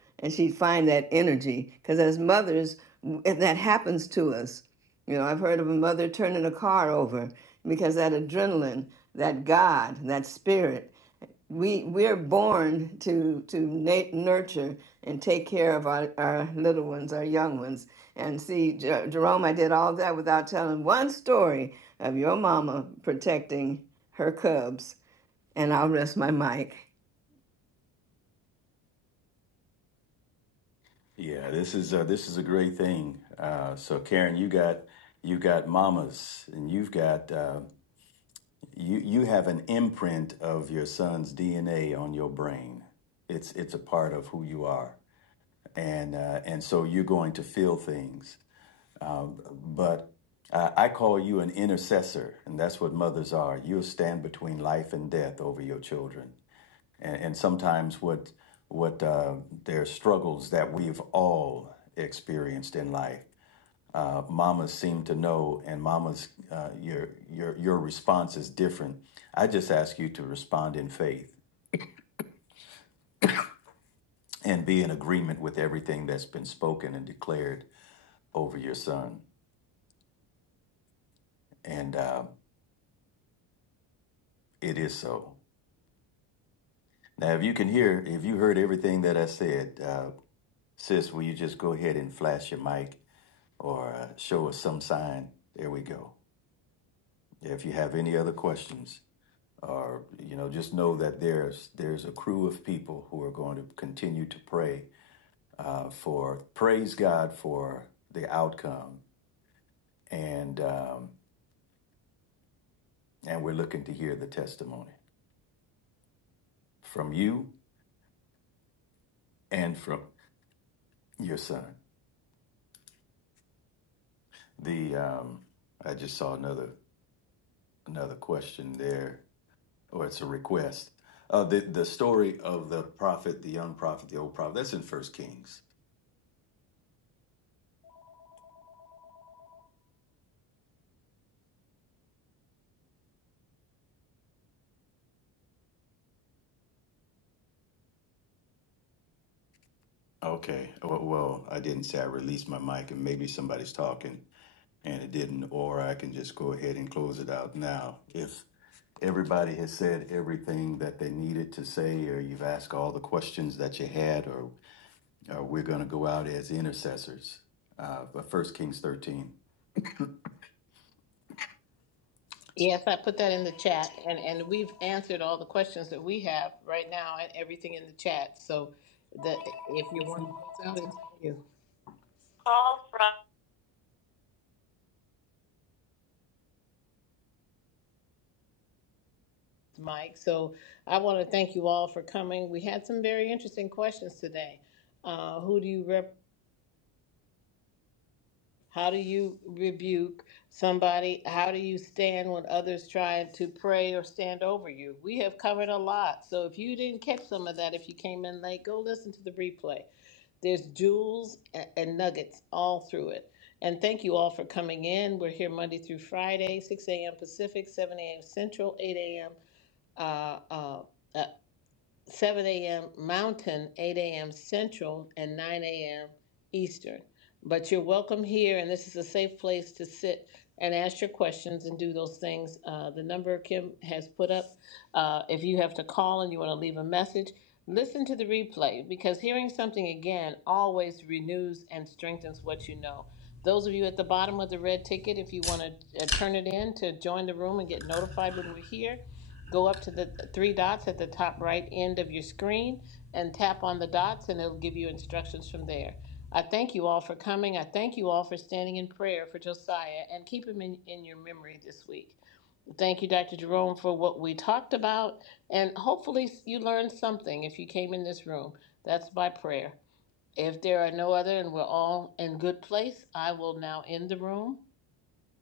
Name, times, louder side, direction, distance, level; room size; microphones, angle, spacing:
voice 1, 0.2-4.6 5.1-8.9 9.1-10.8 11.5-23.8 24.1-24.9 25.6-26.8, right 4 dB, 5° right, 0.6 m, -26 dB
voice 2, 31.2-34.8 35.2-37.7 38.8-42.8 43.3-44.9 45.7-48.3 49.0-50.0 50.5-56.3 57.0-58.2 58.7-63.2 63.9-71.3 72.6-72.8 73.2-73.5 74.4-77.6 78.3-79.2 81.6-82.3 84.6-85.3 87.2-90.1 90.8-92.9 93.6-95.3 95.6-96.1 97.4-98.5 99.6-104.8 105.6-107.8 108.1-109.0 110.1-111.1 113.2-114.8 116.8-117.5 119.5-120.0 121.2-121.7 124.6-125.4 125.8-126.7 127.9-129.2 129.9-130.9 131.3-135.6 138.9-139.6 150.2-154.2 154.8-158.4 159.0-164.5 165.3-167.4 167.8-169.3 169.8-170.1 171.4-171.5 179.2-181.1 182.5-183.1, left 10 dB, 55° left, 1.4 m, -30 dB
voice 3, 172.6-178.7 179.1-180.2 180.6-180.9 181.2-181.4 181.9-182.0 189.8-194.6 195.0-196.1 198.7-210.2 210.4-213.2 213.6-219.3 220.0-220.9 221.1-221.3 222.1-226.1 226.5-227.0 227.4-237.3 237.7-243.0 243.4-249.0 249.5-255.9 256.3-262.0 262.7-268.5 268.8-269.7 270.4-274.6, left 12 dB, 75° left, 1.1 m, -31 dB
sound 1, 242.1-256.4, left 2 dB, 15° left, 4.2 m, -43 dB
21.5 x 7.7 x 2.9 m
cardioid pair, 135°, 45 cm